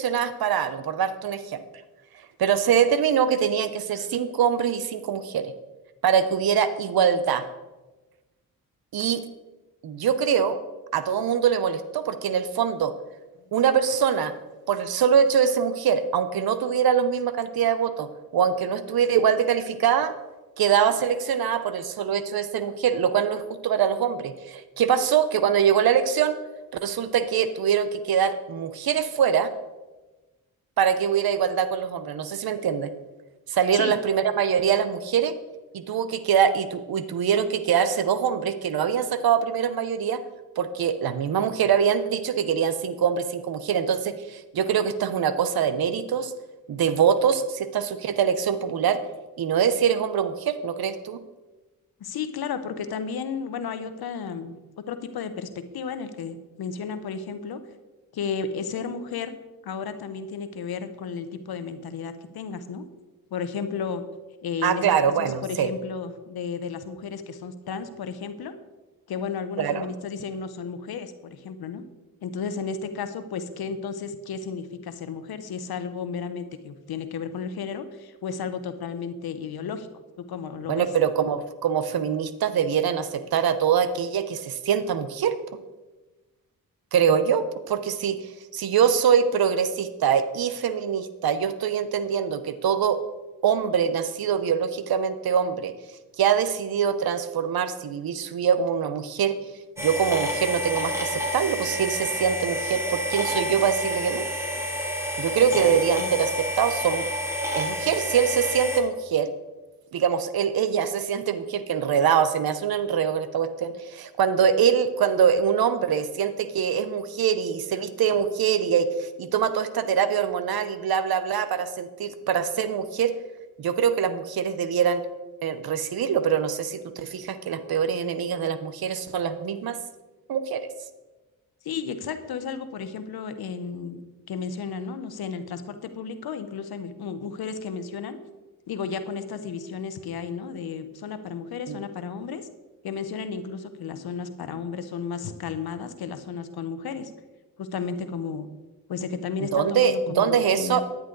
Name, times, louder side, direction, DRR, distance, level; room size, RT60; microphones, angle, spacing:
voice 1, 0.0-1.6 2.4-5.5 6.0-7.4 8.9-9.2 9.8-10.6 10.9-12.9 13.5-14.3 14.7-18.1 18.3-20.1 20.6-26.4 26.8-29.5 30.8-32.9 33.5-35.3 35.7-40.2 40.6-46.3 46.7-49.0 49.4-51.2 64.6-65.7 69.6-69.9 80.7-85.3 86.9-93.0 93.4-95.7 96.2-99.4 99.8-104.3 105.2-107.1 107.5-109.3 109.9-123.1 123.6-125.0 125.4-129.8 130.3-130.7 141.7-141.8 149.5-150.8, right 8 dB, 75° right, 12 dB, 0.8 m, -23 dB
voice 2, 52.0-54.6 54.9-57.6 58.1-62.9 63.3-64.0 64.4-64.8 65.2-68.5 69.1-71.8 72.2-79.9 80.2-80.9 105.6-105.7 106.0-106.1 131.6-134.0 134.3-138.2 138.7-142.4 142.8-147.1 147.6-148.5 148.9-150.8, left 6 dB, 80° left, 10 dB, 0.9 m, -33 dB
sound 1, 99.8-108.8, equal, 5° right, 2.5 m, -29 dB
10.0 x 9.5 x 3.8 m, 1.2 s
cardioid pair, 55°, 36 cm